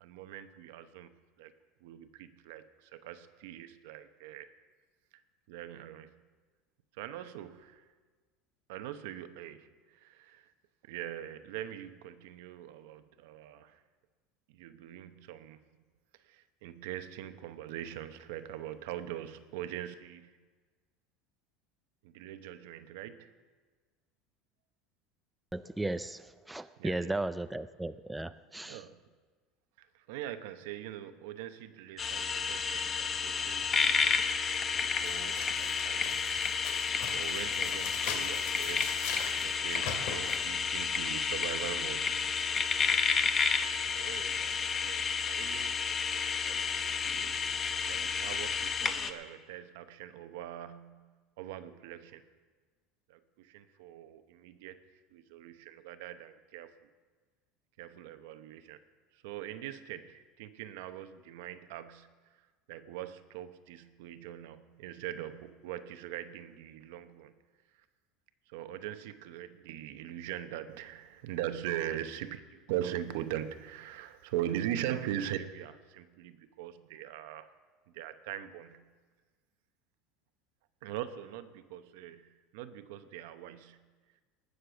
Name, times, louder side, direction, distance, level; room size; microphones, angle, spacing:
voice 1, 0.0-1.1 1.4-1.5 1.8-4.5 5.5-6.2 7.0-7.8 8.7-10.5 10.8-13.8 14.5-15.6 16.3-20.3 22.0-23.3 26.8-27.3 28.6-28.9 29.9-34.2 34.7-36.4 37.1-42.4 43.9-45.8 46.4-47.6 47.9-52.3 53.1-54.8 55.1-56.8 57.8-58.8 59.1-62.1 62.7-67.3 68.5-77.5 77.9-78.9 80.8-83.9, right 11 dB, 80° right, 0.8 m, -42 dB
voice 2, 25.5-28.9, right 2 dB, 5° right, 0.3 m, -36 dB
sound 1, 32.0-49.1, left 6 dB, 25° left, 0.7 m, -31 dB
sound 2, 34.4-34.5 35.0-40.4, left 5 dB, 70° left, 2.5 m, -41 dB
19.5 x 6.7 x 6.9 m
cardioid pair, 155°, 0 cm